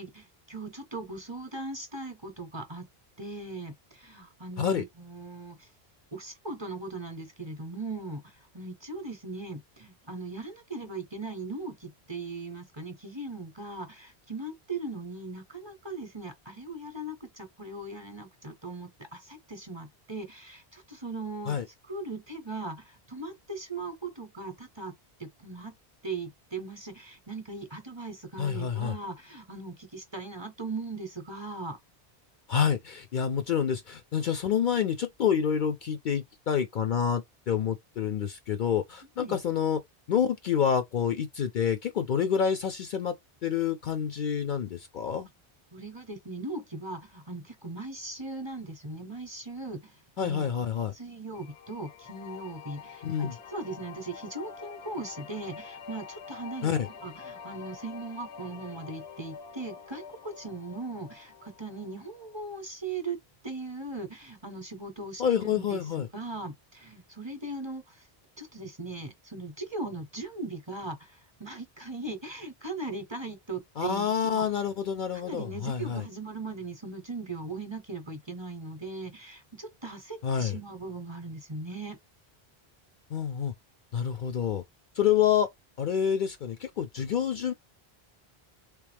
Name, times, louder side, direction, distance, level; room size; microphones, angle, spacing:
voice 1, 0.0-2.9 3.2-5.7 6.1-21.5 21.9-24.9 25.2-25.7 26.0-31.8 39.2-39.4 45.7-50.5 50.9-63.2 63.4-68.1 68.4-74.4 75.2-82.0, right 3 dB, 30° right, 0.8 m, -39 dB
voice 2, 28.4-29.0 32.5-39.8 40.1-43.1 43.4-45.3 50.2-50.9 53.0-53.3 56.6-56.9 65.2-66.1 73.8-76.0 80.2-80.6 83.1-83.5 83.9-84.6 84.9-85.5 85.8-87.5, left 8 dB, 60° left, 0.6 m, -28 dB
sound 1, 51.4-62.4, left 6 dB, 85° left, 0.9 m, -46 dB
3.4 x 3.2 x 3.4 m
omnidirectional pair, 1.1 m